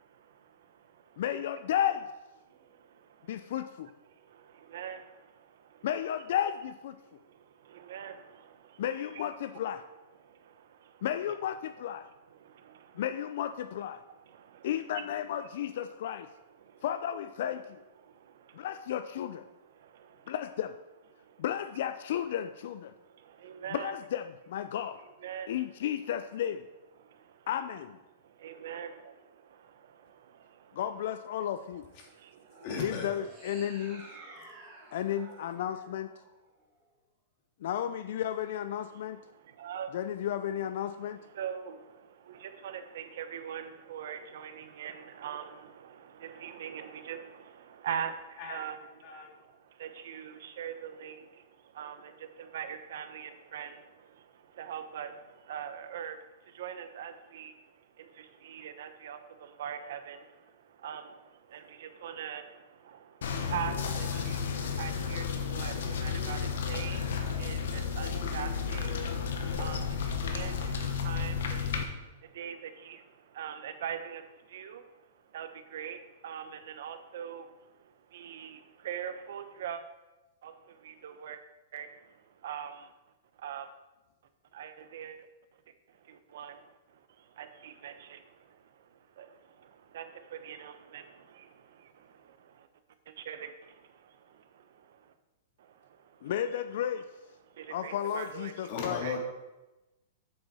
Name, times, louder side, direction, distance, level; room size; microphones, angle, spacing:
voice 1, 0.0-1.2 2.4-3.6 4.1-5.9 7.0-8.8 9.1-9.3 10.2-11.1 12.2-13.0 14.1-15.0 16.6-16.8 18.0-18.7 19.5-20.3 21.1-21.4 22.9-24.0 25.2-25.6 26.9-27.5 28.1-29.9 30.7-30.8 32.0-32.7 38.8-40.0 41.0-79.8 80.4-81.4 81.7-82.9 83.3-83.7 84.5-85.3 85.9-92.7 93.1-95.1 95.6-96.3 97.4-98.7 99.0-99.2, right 8 dB, 70° right, 0.8 m, -43 dB
voice 2, 1.2-2.1 3.3-3.9 5.8-7.0 8.8-9.8 11.0-12.0 13.0-14.0 14.6-16.3 16.8-17.8 18.5-19.5 20.3-20.7 21.4-22.9 23.7-25.0 25.5-26.7 27.5-28.0 30.8-31.8 32.8-34.1 34.9-36.1 37.6-39.2 39.9-41.2 96.2-97.1 97.7-99.1, left 10 dB, 65° left, 0.4 m, -33 dB
sound 1, 32.4-36.8, right 2 dB, 15° right, 2.7 m, -51 dB
voice 3, 32.6-33.1 48.4-48.6 49.0-49.3 64.0-64.2 98.7-99.2, left 5 dB, 45° left, 2.1 m, -36 dB
sound 2, 63.2-71.8, left 6 dB, 80° left, 1.1 m, -32 dB
7.8 x 6.2 x 4.1 m
hypercardioid pair, 145°, 0 cm